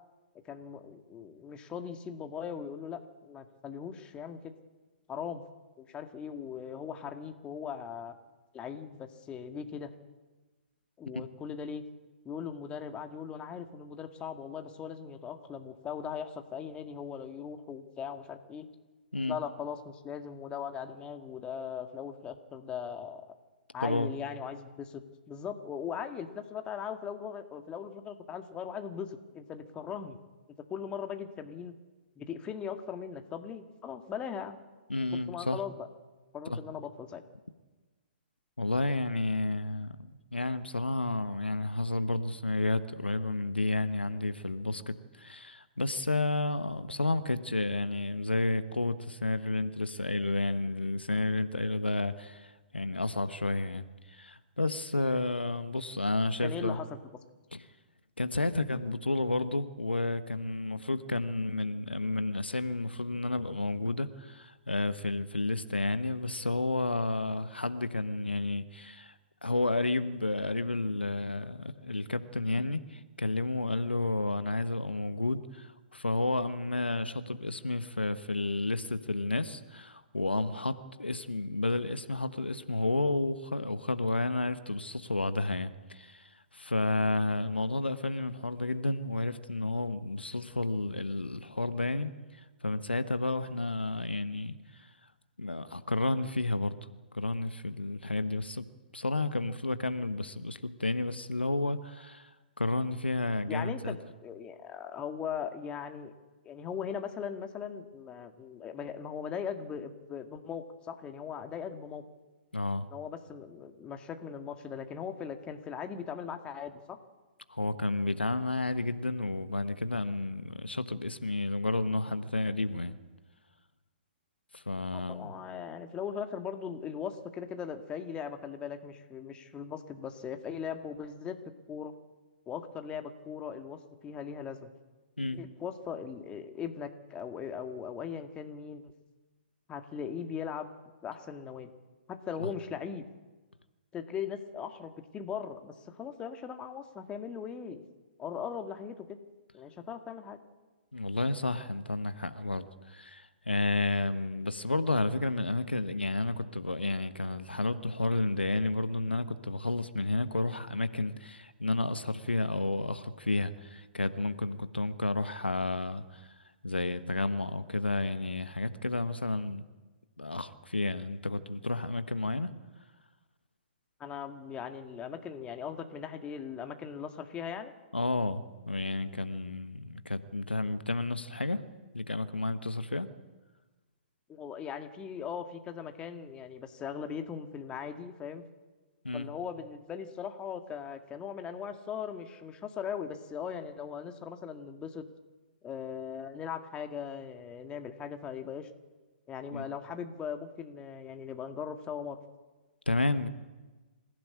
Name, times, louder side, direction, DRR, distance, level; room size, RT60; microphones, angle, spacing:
voice 1, 0.5-4.5 5.1-5.4 5.8-8.1 8.5-9.9 11.0-11.8 12.3-18.7 19.3-23.3 23.7-25.0 25.3-30.2 30.7-31.7 32.2-34.6 35.3-35.9 36.3-37.2 56.4-56.9 103.5-104.0 104.2-106.1 106.4-112.0 112.9-117.0 124.9-131.4 131.7-131.9 132.5-134.7 135.3-138.9 139.7-140.7 141.0-141.7 142.1-143.0 143.9-147.8 148.2-149.2 149.5-150.4 174.0-177.7 184.3-188.4 189.1-195.1 195.6-198.7 199.3-202.2, left 7 dB, 20° left, 6 dB, 1.9 m, -39 dB
voice 2, 34.9-35.6 36.5-36.6 38.6-56.8 57.5-57.6 58.2-69.1 69.4-92.1 92.6-94.9 95.4-96.8 97.1-98.7 98.9-102.3 102.6-103.9 112.5-112.9 117.5-122.9 124.5-125.3 135.2-135.4 142.4-142.5 150.9-166.3 166.6-169.6 170.2-172.5 177.9-181.6 181.9-183.1 189.0-189.3 199.5-199.6 202.9-203.3, left 2 dB, 85° left, 11 dB, 1.3 m, -31 dB
26.5 x 16.0 x 8.7 m, 1.2 s
figure-of-eight pair, 125°, 6 cm